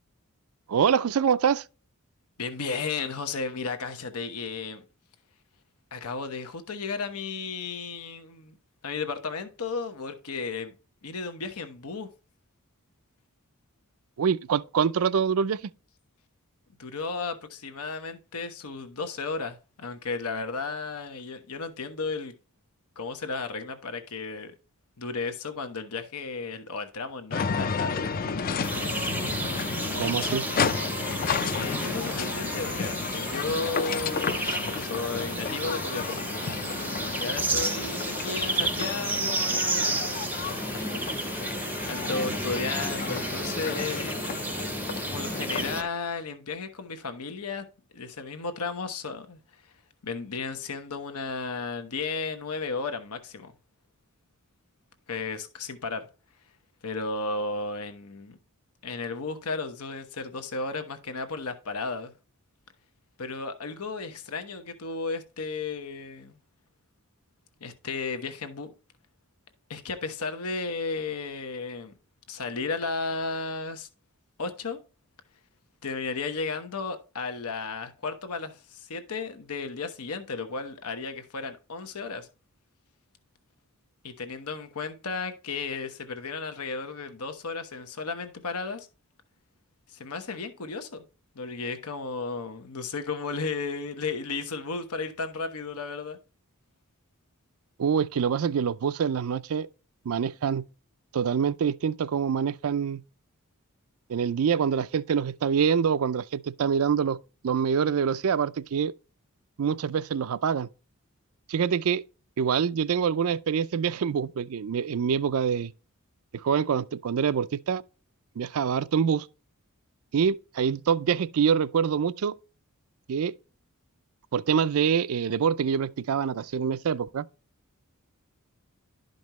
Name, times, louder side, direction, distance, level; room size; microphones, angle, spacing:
voice 1, 0.7-1.6 14.2-15.6 30.0-30.4 97.8-99.7 100.1-100.6 101.1-103.0 104.1-107.2 107.4-108.9 109.6-110.7 111.5-112.0 112.4-115.7 116.4-117.8 118.4-119.3 120.1-122.3 123.1-123.3 124.3-127.3, right 7 dB, 70° right, 0.4 m, -25 dB
voice 2, 2.4-4.8 5.9-8.6 8.8-10.7 11.0-12.1 16.8-22.3 23.0-24.5 25.0-28.1 31.5-34.5 34.7-36.2 37.0-40.0 41.5-44.2 45.1-47.7 47.9-49.4 50.0-53.5 55.1-56.1 56.8-58.4 58.8-62.1 63.2-66.4 67.6-68.7 69.7-71.9 72.3-73.9 74.4-74.8 75.8-82.3 84.0-88.9 89.9-91.0 91.3-96.2, left 4 dB, 85° left, 1.0 m, -34 dB
sound 1, 27.3-45.9, left 5 dB, 40° left, 0.5 m, -32 dB
sound 2, 28.6-45.8, right 2 dB, 10° right, 0.6 m, -32 dB
11.5 x 5.3 x 3.0 m
head